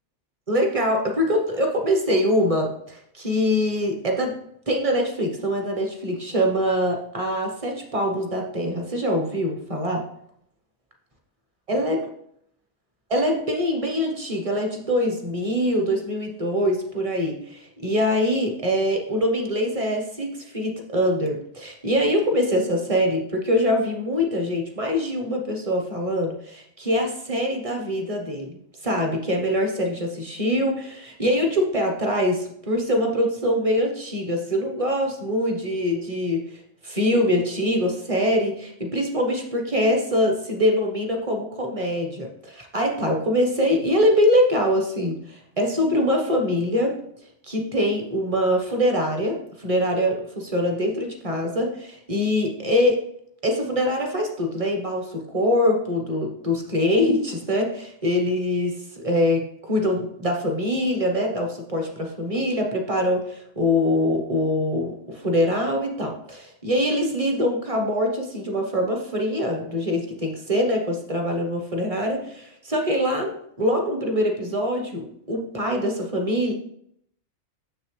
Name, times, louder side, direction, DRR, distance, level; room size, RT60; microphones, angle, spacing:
voice 1, 0.5-4.4 4.7-10.1 11.7-12.0 13.1-47.0 47.4-53.0 53.4-76.5, equal, 30° right, 2 dB, 1.0 m, -24 dB
6.8 x 6.6 x 3.2 m, 0.72 s
omnidirectional pair, 1.4 m